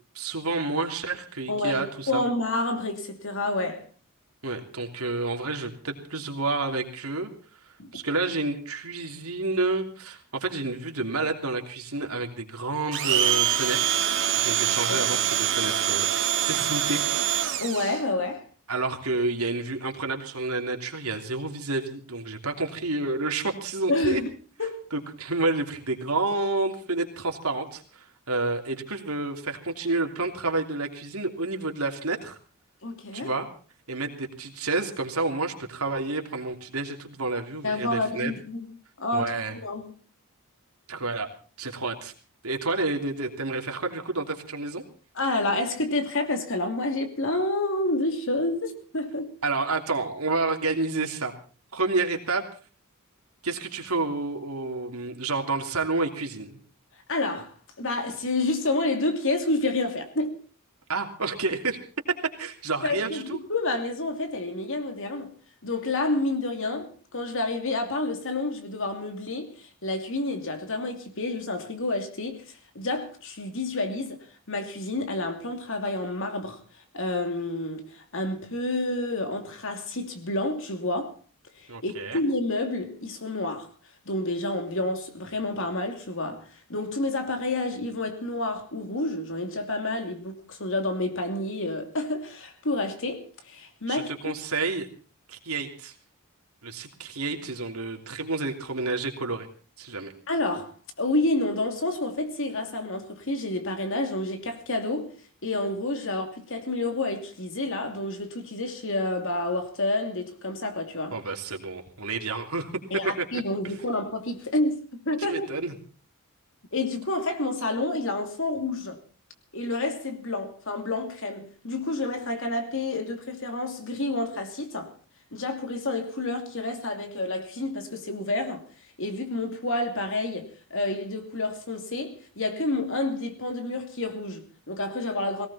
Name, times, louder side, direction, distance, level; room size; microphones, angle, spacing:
voice 1, 0.1-2.2 4.4-7.3 7.9-14.0 14.3-17.0 18.7-24.2 24.9-32.4 33.1-33.5 33.9-38.3 39.1-39.5 40.9-41.3 41.6-42.1 42.4-44.8 49.4-51.3 51.7-52.5 53.4-56.6 60.9-61.8 62.4-63.4 81.7-82.2 93.9-94.9 95.3-95.9 96.6-99.5 99.8-100.1 111.1-112.7 113.2-113.4 115.2-115.7, right 3 dB, 80° right, 3.0 m, -29 dB
voice 2, 1.5-3.9 7.8-8.0 14.9-15.0 17.6-18.4 23.9-24.3 24.6-24.9 32.8-33.3 37.6-38.7 39.0-39.9 45.1-49.3 57.1-60.4 62.8-65.3 65.6-76.6 76.9-81.1 81.8-83.7 84.0-94.1 100.3-105.1 105.4-111.2 112.9-115.5 116.7-119.0 119.5-124.9 125.3-128.6 129.0-135.5, left 2 dB, 65° left, 2.8 m, -29 dB
Domestic sounds home sounds, 12.9-18.0, right 10 dB, 60° right, 1.9 m, -25 dB
19.0 x 17.5 x 4.3 m
head